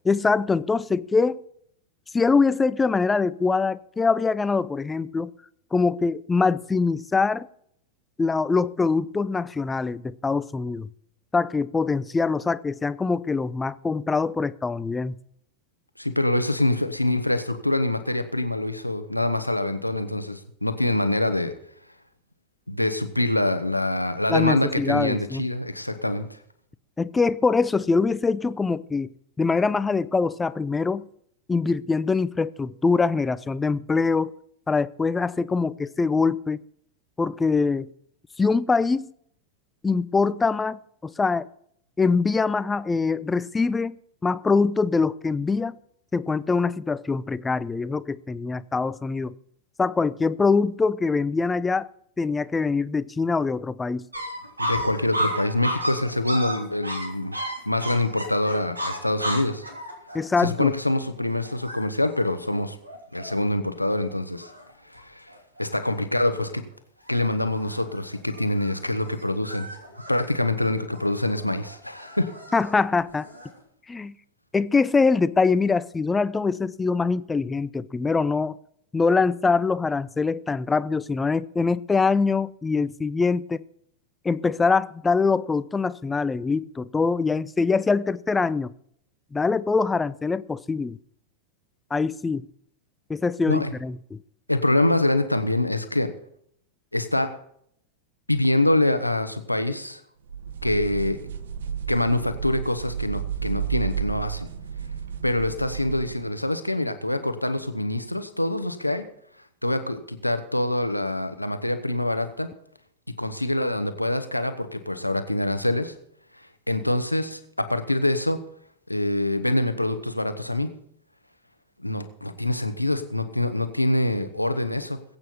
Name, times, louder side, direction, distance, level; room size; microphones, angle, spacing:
voice 1, 0.0-1.4 2.1-5.3 5.7-7.5 8.2-10.9 11.3-15.2 24.3-25.4 27.0-29.1 29.4-31.1 31.5-34.3 34.7-36.6 37.2-37.9 38.4-39.1 39.8-41.5 42.0-44.0 44.2-45.8 46.1-49.3 49.8-51.9 52.2-54.1 60.1-60.7 72.5-73.3 73.9-74.1 74.5-78.6 78.9-83.6 84.2-88.7 89.3-91.0 91.9-92.5 93.1-94.2, left 4 dB, 15° left, 0.5 m, -23 dB
voice 2, 16.0-21.5 22.7-26.3 54.6-57.4 57.7-59.6 60.4-62.8 63.1-64.5 64.9-65.3 65.6-66.6 67.1-69.7 70.1-72.3 93.5-93.7 94.5-96.1 96.9-97.3 98.3-100.0 100.6-101.2 101.9-104.5 105.2-109.1 109.6-112.5 113.2-115.9 116.7-118.4 118.9-120.7 121.8-125.0, left 1 dB, 85° left, 1.2 m, -25 dB
sound 1, 54.1-63.6 64.0-64.1 64.3-65.0 65.3-65.9 66.4-66.7 67.1-73.6, right 1 dB, 85° right, 2.9 m, -34 dB
sound 2, 100.3-106.3, right 8 dB, 65° right, 1.1 m, -32 dB
21.5 x 8.8 x 4.2 m
figure-of-eight pair, 90°, 0 cm